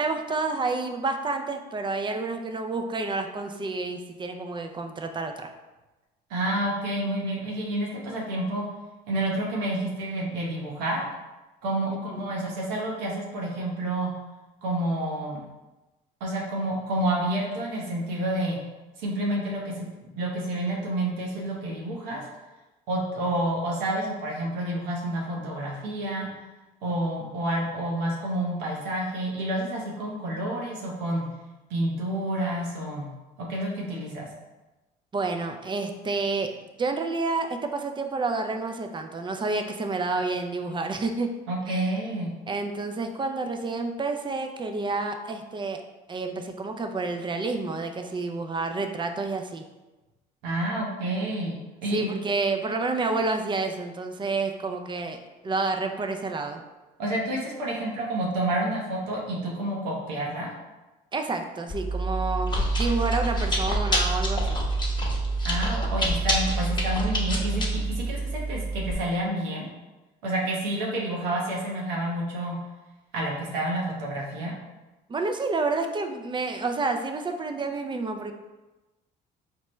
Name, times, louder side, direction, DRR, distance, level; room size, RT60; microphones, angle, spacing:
voice 1, 0.0-5.5 12.1-12.3 35.1-36.5 36.8-41.3 41.7-41.9 42.5-45.8 46.1-49.7 51.9-55.2 55.4-56.6 61.1-64.6 75.1-78.3, right 3 dB, 20° right, 5 dB, 0.4 m, -29 dB
voice 2, 6.3-8.7 9.1-11.0 11.6-14.1 14.6-15.4 16.2-18.6 19.0-22.2 22.9-26.3 26.8-31.2 31.7-33.1 33.4-34.2 41.5-42.3 50.4-52.1 57.0-60.5 65.4-69.7 70.2-72.6 73.1-74.5, right 1 dB, 85° right, -3 dB, 0.9 m, -29 dB
Chewing mastication, 61.7-68.9, right 1 dB, 20° left, 0.9 m, -26 dB
4.5 x 2.1 x 3.0 m, 1.1 s
hypercardioid pair, 65°, 21 cm